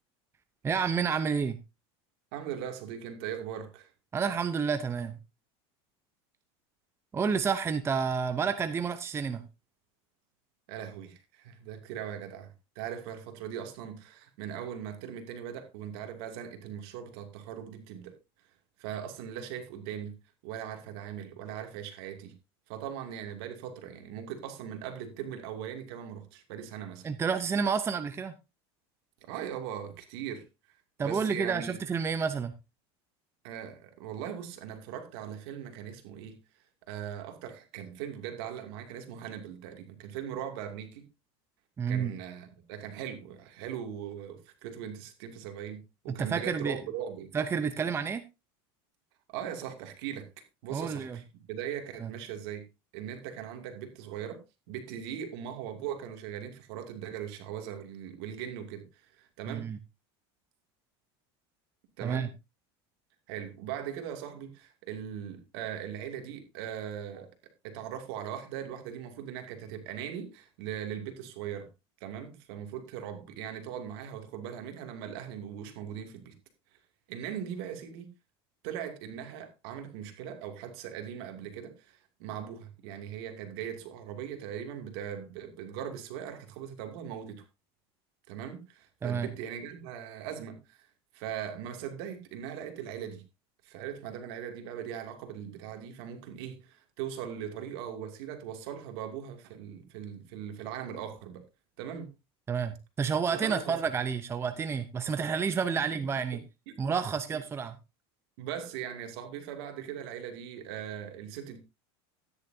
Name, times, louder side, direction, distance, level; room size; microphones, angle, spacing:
voice 1, 0.6-1.6 4.1-5.2 7.1-9.5 27.0-28.3 31.0-32.5 41.8-42.1 46.1-46.8 47.3-48.2 50.7-51.2 52.0-52.1 59.5-59.8 62.0-62.3 89.0-89.3 102.5-106.4 106.8-107.8, right 6 dB, 20° right, 0.7 m, -30 dB
voice 2, 2.3-3.9 10.7-18.2 18.8-20.1 20.4-22.3 22.7-27.1 29.2-30.5 31.0-31.8 33.4-36.4 36.9-41.1 41.9-47.3 49.3-50.3 50.6-52.6 52.9-54.4 54.7-58.8 59.2-59.7 62.0-62.3 63.3-67.3 67.6-71.7 72.0-76.3 77.1-78.1 78.6-87.4 88.3-90.9 91.1-93.2 93.6-101.4 101.8-102.1 103.3-103.8 105.7-106.0 106.3-106.4 108.4-111.6, right 9 dB, 70° right, 2.6 m, -40 dB
13.5 x 10.0 x 2.7 m
supercardioid pair, 130°, 13 cm